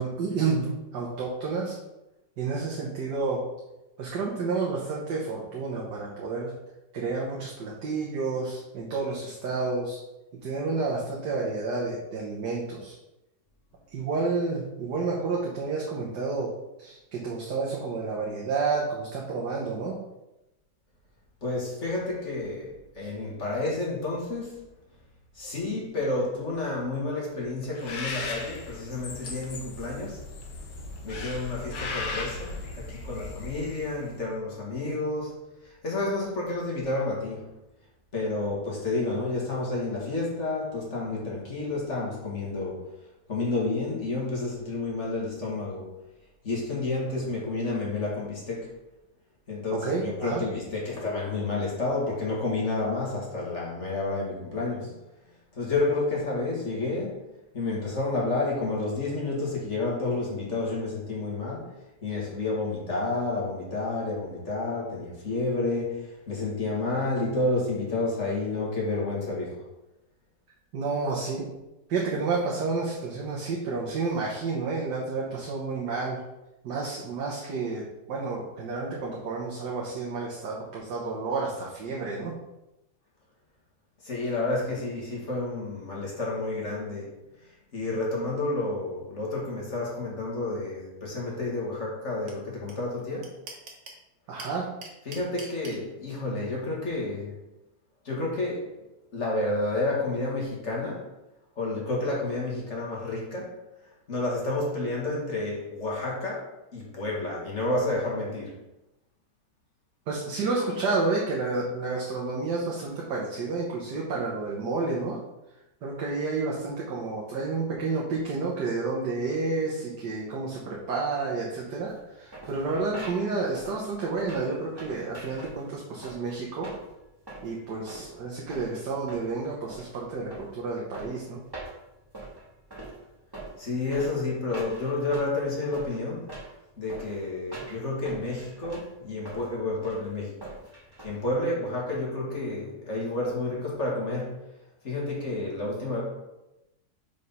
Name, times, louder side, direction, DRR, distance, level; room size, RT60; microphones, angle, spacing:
voice 1, 0.0-1.8 2.4-3.5 4.0-6.5 6.9-10.0 10.4-12.9 13.9-16.5 16.8-20.0 49.7-50.4 62.1-62.2 70.7-71.5 71.9-76.2 76.6-82.3 94.3-94.7 110.1-115.2 115.8-126.7 127.4-131.4, right 4 dB, 70° right, -3 dB, 1.7 m, -30 dB
voice 2, 21.4-24.6 25.4-30.2 31.0-35.4 35.8-37.5 38.1-42.8 43.3-45.9 46.4-48.7 49.5-55.0 55.6-57.2 57.5-61.7 62.0-69.6 84.0-87.1 87.7-93.3 95.1-97.4 98.1-98.7 99.1-101.1 101.6-103.6 104.1-108.6 133.6-136.3 136.8-140.5 141.0-144.4 144.8-146.0, left 2 dB, 40° left, -4 dB, 2.1 m, -30 dB
Bird, 27.8-34.2, left 3 dB, 80° left, 1.7 m, -37 dB
sound 1, 92.3-92.4 92.7-92.8 93.0-94.0 94.4-95.8, right 3 dB, 90° right, 2.0 m, -41 dB
sound 2, 121.8-141.5, right 2 dB, 15° right, 2.1 m, -44 dB
5.3 x 5.0 x 5.5 m, 0.94 s
omnidirectional pair, 1.9 m